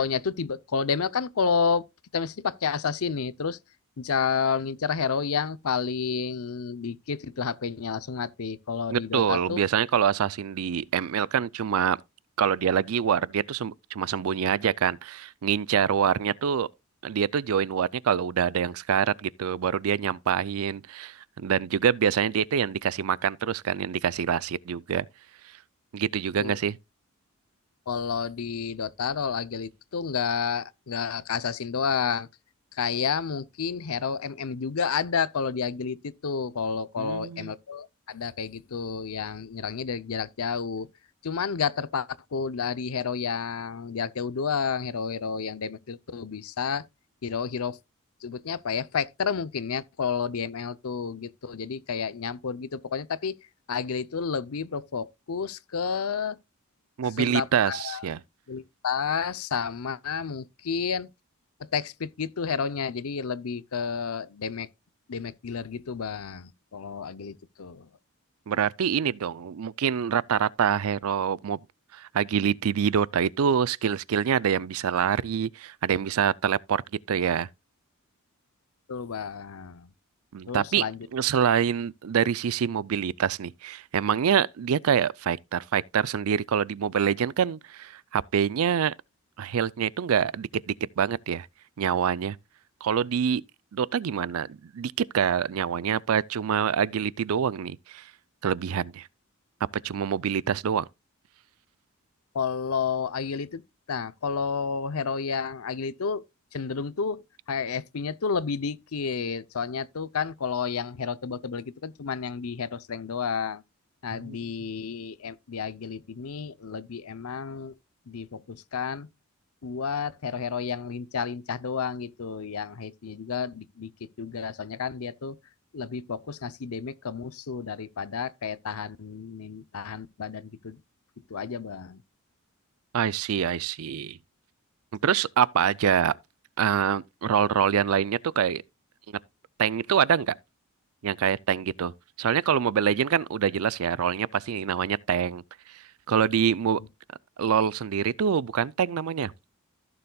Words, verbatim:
nya tuh tiba kalau D M L kan kalau kita misalnya pakai assassin nih, terus ngincar ngincar hero yang paling dikit gitu H P-nya langsung mati. Kalau di Dota Betul, tuh biasanya kalau assassin di M L kan cuma kalau dia lagi war, dia tuh sem- cuma sembunyi aja kan. Ngincar warnya tuh dia tuh join warnya kalau udah ada yang sekarat gitu, baru dia nyampahin. Dan juga biasanya dia itu yang dikasih makan terus kan, yang dikasih lasit juga. Gitu juga nggak tuh sih? kalau di Dota role agile itu tuh nggak nggak ke assassin doang. Kayak mungkin hero M M juga ada kalau di agility tuh. Kalau kalau Hmm. M L tuh ada kayak gitu yang nyerangnya dari jarak jauh. Cuman nggak terpaku dari hero yang jarak jauh doang. Hero-hero yang damage itu bisa hero-hero sebutnya apa ya? Factor mungkin ya kalau di M L tuh gitu. Jadi kayak nyampur gitu. Pokoknya tapi agility itu lebih berfokus ke seberapa Mobilitas ya. mobilitas sama mungkin attack speed gitu hero-nya. Jadi lebih ke damage damage dealer gitu, Bang. Kalau agility itu. Berarti ini dong, mungkin rata-rata hero mob agility di Dota itu skill-skillnya ada yang bisa lari, ada yang bisa teleport gitu ya. Tuh, Bang. Hmm, Terus Tapi lanjut. selain dari sisi mobilitas nih, emangnya dia kayak fighter, fighter sendiri kalau di Mobile Legends kan H P-nya, health-nya itu nggak dikit-dikit banget ya nyawanya. Kalau di Dota gimana? Dikit kah nyawanya apa cuma agility doang nih kelebihannya? Apa cuma mobilitas doang? Kalau agility nah, kalau hero yang agility itu cenderung tuh H P-nya tuh lebih dikit. Soalnya tuh kan kalau yang hero tebal-tebal gitu kan cuman yang di hero strength doang. Nah, di di agility ini lebih emang difokuskan buat hero-hero yang lincah-lincah doang gitu, yang H P-nya juga di- dikit juga. Soalnya kan dia tuh lebih fokus ngasih damage ke musuh daripada kayak tahan tahan badan gitu gitu aja, Bang. I see, I see. Terus apa aja eh, role-role yang lainnya tuh kayak nge-tank itu ada nggak? Yang kayak tank gitu. Soalnya kalau Mobile Legends kan udah jelas ya, role-nya pasti namanya tank. Kalau di Mo- LoL sendiri tuh bukan tank namanya.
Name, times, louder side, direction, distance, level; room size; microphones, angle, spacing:
voice 1, 0.0-1.9 2.1-3.6 4.0-9.6 26.4-26.6 27.9-32.3 32.8-40.9 41.2-46.8 47.2-47.8 48.2-53.4 53.7-56.4 57.2-58.0 58.5-61.1 61.7-64.7 65.1-67.9 78.9-79.9 80.5-81.1 102.3-103.6 103.9-106.2 106.5-107.2 107.5-113.6 114.0-117.7 118.1-119.1 119.6-123.9 124.2-125.4 125.7-130.8 131.3-132.0, left 6 dB, 80° left, 0.6 m, -30 dB
voice 2, 8.9-12.0 12.4-16.7 17.0-25.1 25.9-26.8 37.0-37.5 57.0-58.2 68.5-71.6 71.9-76.8 77.1-77.5 80.3-80.8 81.1-88.9 89.4-91.5 91.8-92.4 92.8-93.4 93.7-98.0 98.4-99.1 99.8-100.9 114.1-114.4 132.9-134.2 135.0-136.1 136.6-138.6 139.6-140.4 141.0-141.9 142.2-145.4 145.7-146.8 147.4-149.3, right 8 dB, 80° right, 0.4 m, -25 dB
15.0 x 6.9 x 2.3 m
head